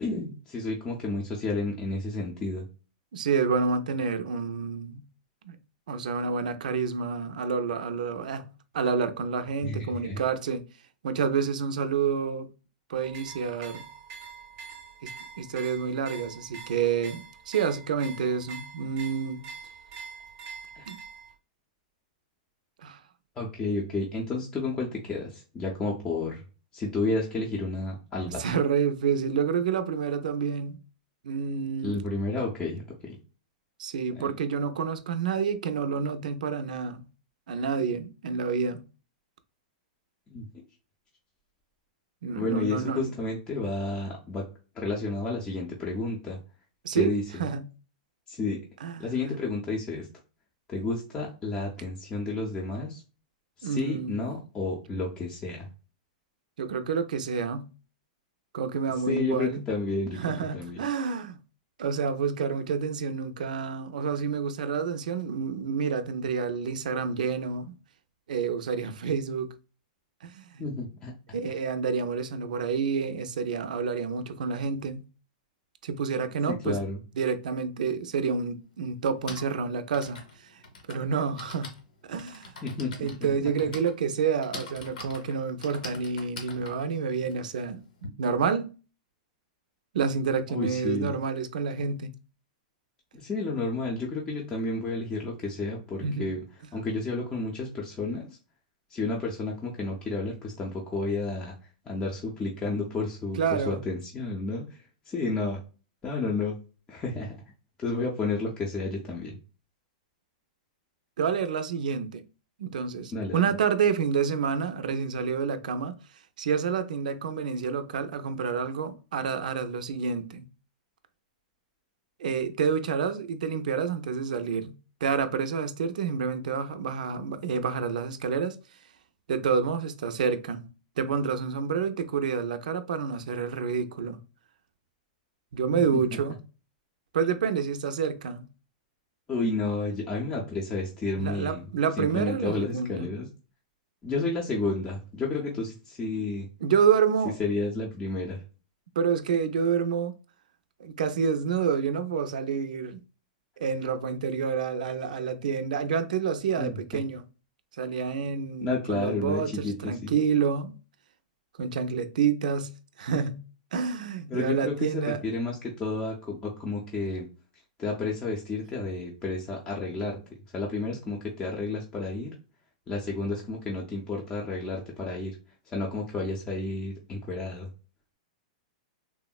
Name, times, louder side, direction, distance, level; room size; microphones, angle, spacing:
voice 1, 0.0-2.6 9.6-10.2 20.8-20.9 23.4-26.4 26.7-28.5 31.8-33.2 34.1-34.3 40.3-40.5 42.3-44.5 44.8-46.4 46.9-47.4 48.3-48.6 49.0-50.1 50.7-53.0 53.6-55.7 59.1-60.2 60.5-60.8 70.6-71.4 76.5-77.0 82.6-83.1 83.4-83.7 90.5-91.1 93.2-96.4 96.7-98.4 98.9-101.5 101.9-105.6 106.0-106.6 106.9-107.3 107.8-109.4 113.1-113.5 135.7-136.0 139.3-141.6 142.0-143.3 144.0-146.5 147.4-148.4 156.6-156.8 158.6-160.1 164.3-167.3 167.8-170.2 170.5-172.3 172.9-175.4 175.7-177.7, left 3 dB, 15° left, 0.5 m, -31 dB
voice 2, 3.1-5.0 5.4-5.6 5.9-10.6 11.0-12.5 12.9-13.9 15.0-15.1 15.4-19.4 20.9-21.0 22.8-23.0 28.3-30.8 31.2-32.0 33.8-37.0 37.5-38.8 42.2-43.1 46.8-47.1 47.4-47.6 48.8-49.4 53.6-54.2 56.6-57.7 58.5-59.6 60.2-61.4 61.8-67.7 68.3-69.5 70.2-70.7 71.3-75.0 75.8-76.8 77.1-80.2 80.9-81.7 82.0-82.5 83.0-88.7 89.9-92.1 96.0-96.3 103.4-103.9 111.2-112.2 112.6-115.9 116.4-120.5 122.2-124.8 125.0-128.6 129.3-130.7 131.0-134.2 135.5-136.4 137.1-138.5 141.2-143.1 146.1-146.2 146.6-147.4 149.0-150.1 150.8-153.0 153.6-157.2 157.8-160.7 161.6-162.7 163.0-163.4 163.7-165.2, right 6 dB, 85° right, 0.4 m, -28 dB
Railroad crossing, 13.0-21.3, right 6 dB, 30° right, 0.6 m, -45 dB
Typing, 77.9-78.0 79.0-88.1, left 3 dB, 85° left, 1.0 m, -44 dB
3.5 x 2.1 x 2.2 m
supercardioid pair, 155°, 4 cm